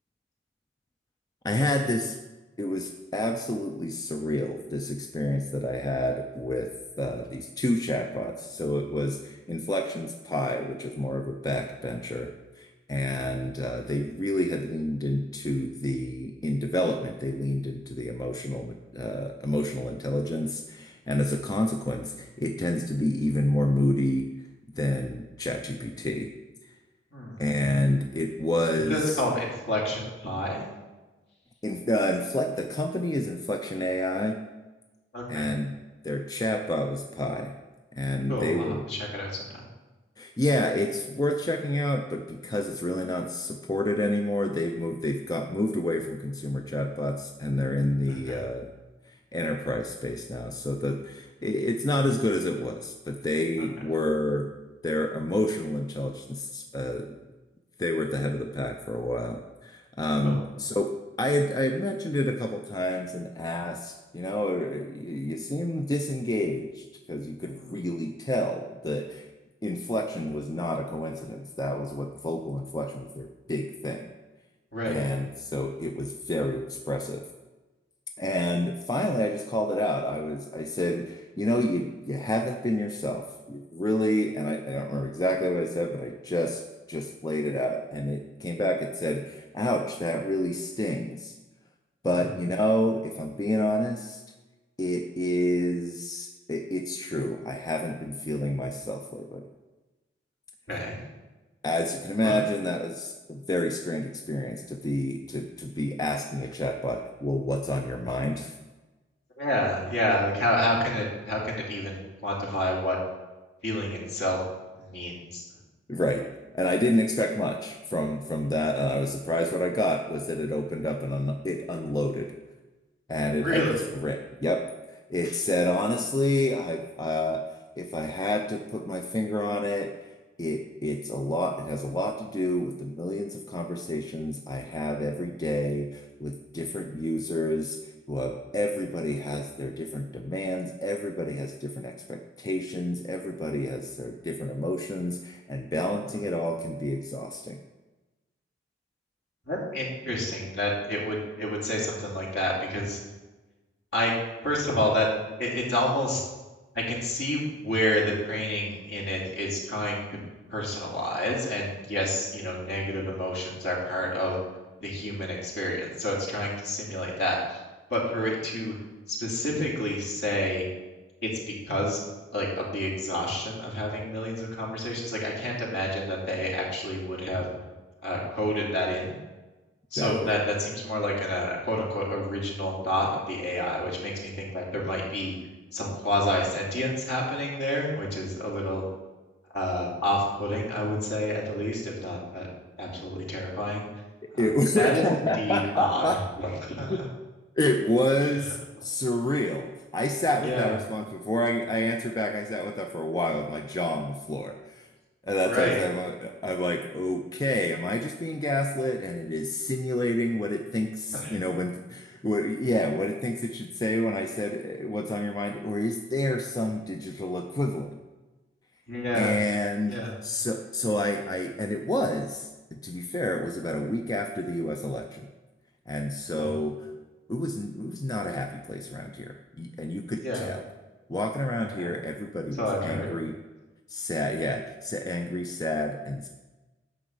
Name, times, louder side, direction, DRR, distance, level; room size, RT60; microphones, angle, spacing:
voice 1, 1.4-2.2 2.6-6.7 7.0-24.3 24.7-26.3 27.4-29.2 31.6-34.4 35.3-35.8 36.0-37.6 37.9-38.9 40.2-48.7 49.3-54.5 54.8-57.1 57.8-69.3 69.6-74.1 74.9-77.3 78.2-86.6 86.9-91.3 92.0-94.2 94.8-99.4 101.6-108.5 115.9-116.3 116.5-122.3 123.1-127.4 127.8-129.9 130.4-137.8 138.1-147.6 180.0-180.3 194.4-196.2 196.9-197.0 197.6-204.9 205.2-218.0 219.1-220.0 220.2-225.3 225.9-226.9 227.3-230.6 231.1-233.4 233.9-236.3, left 1 dB, 20° left, 4 dB, 0.5 m, -29 dB
voice 2, 28.9-30.6 35.1-35.4 38.3-39.6 48.1-48.4 53.6-53.7 60.2-60.3 67.5-67.8 74.7-75.0 92.1-92.3 100.7-101.0 102.2-102.4 109.4-113.0 113.6-114.4 114.8-115.4 123.4-123.7 149.5-153.0 153.9-154.1 154.4-155.1 155.4-156.2 156.7-160.2 160.5-164.4 164.8-167.6 167.9-168.7 169.1-170.7 171.2-171.3 171.7-172.0 172.3-177.5 178.0-179.1 179.9-185.4 185.7-188.9 189.5-192.5 192.8-193.9 194.3-194.5 194.7-196.0 196.4-197.0 200.4-200.7 205.4-205.8 211.1-211.3 218.9-219.3 219.9-220.1 226.4-226.5 230.2-230.5 231.6-231.9 232.5-233.1, left 1 dB, 70° left, -3 dB, 3.0 m, -29 dB
11.5 x 4.3 x 7.8 m, 1.1 s
head